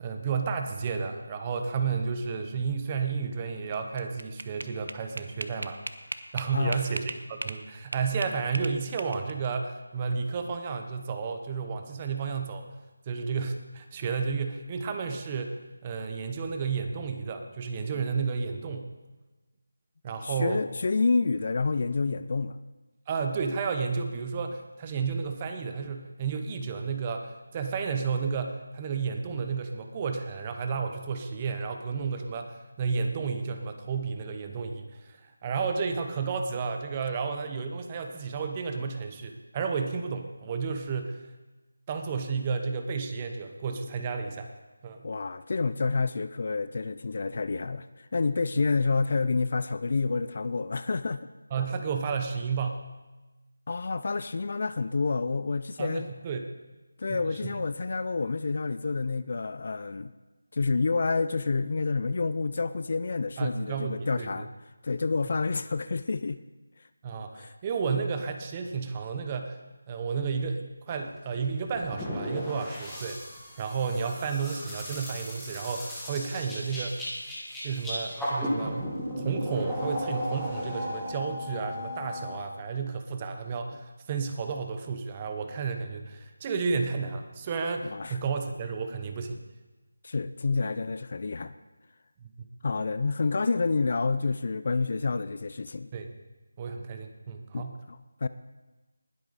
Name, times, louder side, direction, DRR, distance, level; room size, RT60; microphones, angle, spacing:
voice 1, 0.0-5.8 6.3-12.6 13.1-18.9 20.0-20.6 23.1-41.2 41.9-44.5 44.8-45.0 48.5-48.6 51.5-52.8 55.8-56.5 57.1-57.5 63.4-64.4 67.0-69.6 69.9-73.2 73.6-77.0 77.6-89.4 92.2-92.3 95.9-96.1 96.6-97.8, right 5 dB, 15° right, 6 dB, 0.7 m, -32 dB
sound 1, 3.7-7.6 7.9-9.5, right 2 dB, 80° right, 0.9 m, -37 dB
voice 2, 6.5-6.9 20.2-22.6 45.0-51.2 53.7-56.1 57.0-60.1 60.5-64.5 64.8-66.4 66.8-66.9 67.4-67.5 87.9-88.2 90.0-91.5 92.6-95.9 97.5-98.3, left 4 dB, 40° left, 13 dB, 0.3 m, -28 dB
sound 2, 70.9-82.4, equal, ahead, 1.5 m, -35 dB
20.0 x 8.2 x 4.0 m, 1.1 s
figure-of-eight pair, 175°, 0 cm